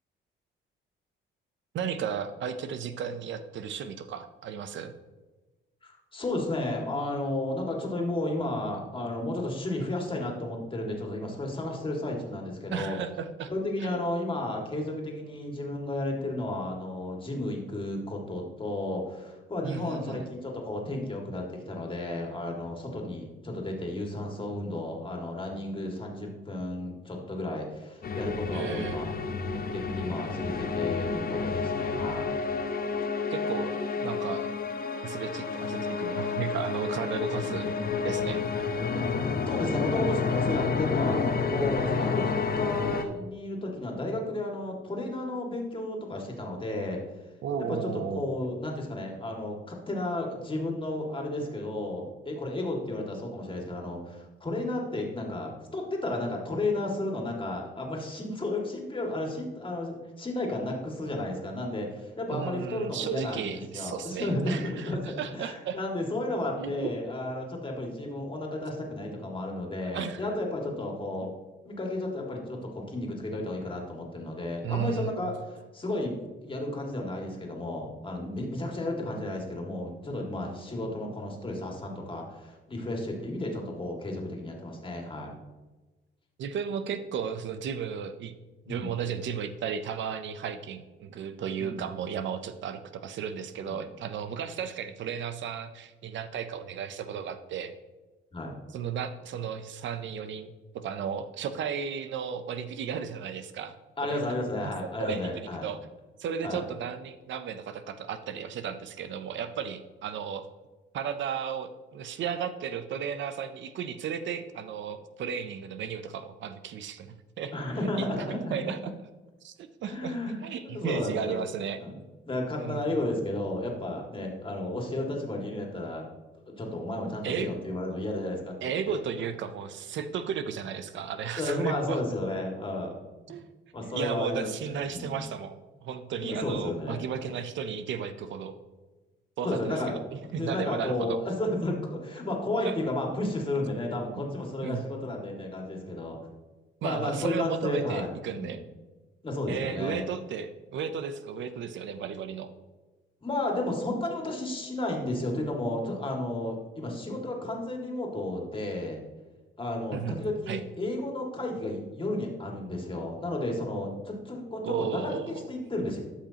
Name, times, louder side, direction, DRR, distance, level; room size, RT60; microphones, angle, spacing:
voice 1, 1.7-4.9 12.7-13.5 13.8-13.9 19.6-20.3 28.5-29.0 33.3-34.5 35.0-37.8 38.0-38.4 47.4-48.2 62.3-65.8 66.6-66.9 69.9-70.2 74.6-75.2 86.4-88.3 88.7-97.7 98.7-100.5 100.7-103.7 104.1-104.2 104.6-104.7 105.0-105.8 106.2-110.5 110.9-117.5 118.0-118.9 119.4-121.8 122.6-122.9 127.2-127.5 128.6-132.0 133.3-133.4 133.8-138.6 139.4-141.2 142.6-142.7 144.6-144.9 146.8-148.6 149.5-152.5 159.9-160.2 160.5-160.6 164.6-165.4, right 7 dB, 70° right, 10 dB, 0.7 m, -34 dB
voice 2, 5.8-13.0 13.5-29.2 29.5-32.3 39.5-47.0 47.6-47.8 48.1-65.0 65.3-71.3 71.6-76.2 76.4-85.3 88.6-88.9 91.6-91.8 93.6-93.8 98.3-98.5 104.0-105.6 106.4-106.6 117.5-118.5 119.9-121.4 121.8-126.1 126.5-128.8 131.4-133.0 133.7-135.2 136.2-137.3 139.4-146.2 146.8-148.6 149.2-150.0 153.2-159.0 159.6-166.0, left 1 dB, 25° left, 0 dB, 2.1 m, -33 dB
sound 1, 28.0-43.1, left 5 dB, 50° left, 0.9 m, -30 dB
13.0 x 5.6 x 2.9 m, 1.2 s
cardioid pair, 90°, 20 cm